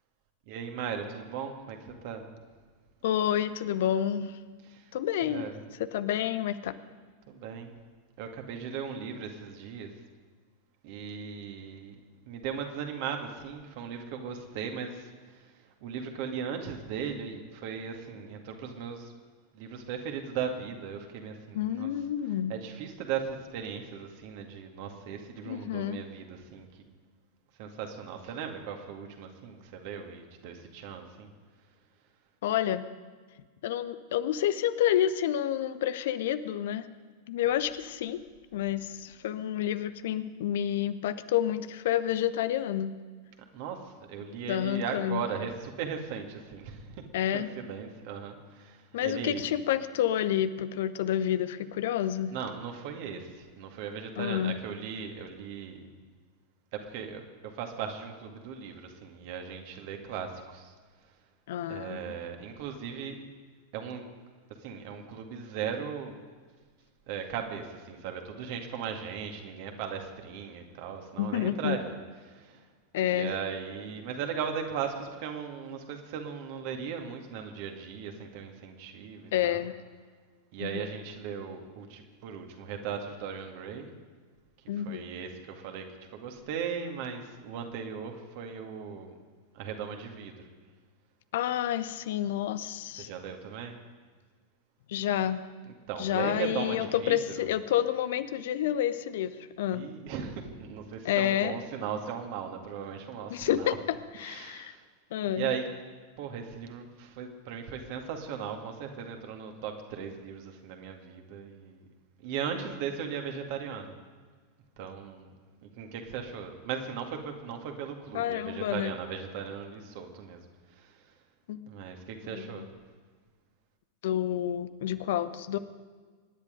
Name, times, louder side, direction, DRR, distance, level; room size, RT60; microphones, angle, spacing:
voice 1, 0.5-2.2 4.6-4.9 5.3-5.6 7.3-7.7 8.2-9.9 10.8-12.0 12.3-19.1 19.5-21.9 22.5-26.8 27.6-31.3 43.5-47.0 47.3-49.5 52.3-55.9 56.7-57.2 57.5-60.7 61.7-63.2 63.7-64.1 64.6-66.2 67.1-72.0 72.2-72.7 73.1-79.6 80.5-83.9 84.8-89.2 89.5-90.5 93.0-93.8 95.7-97.6 99.7-103.7 104.2-104.8 105.4-105.6 106.2-111.8 112.2-113.9 114.8-115.3 115.6-120.4 120.7-121.1 121.7-122.7, right 7 dB, 50° right, 4 dB, 2.1 m, -38 dB
voice 2, 3.0-4.4 4.9-5.5 5.9-6.7 21.5-22.6 25.5-26.0 32.4-32.9 33.6-36.9 37.3-38.2 38.5-43.0 44.5-45.3 47.1-47.5 48.9-52.3 54.2-54.6 61.5-62.1 71.2-71.8 72.9-73.3 79.3-79.7 80.6-80.9 84.7-85.1 91.3-93.1 94.9-95.4 96.0-99.8 101.0-101.5 103.3-104.7 105.1-105.5 118.1-118.9 121.5-121.7 122.3-122.6 124.0-125.6, left 11 dB, 55° left, 13 dB, 0.7 m, -29 dB
25.0 x 10.5 x 5.2 m, 1.5 s
figure-of-eight pair, 90°, 0 cm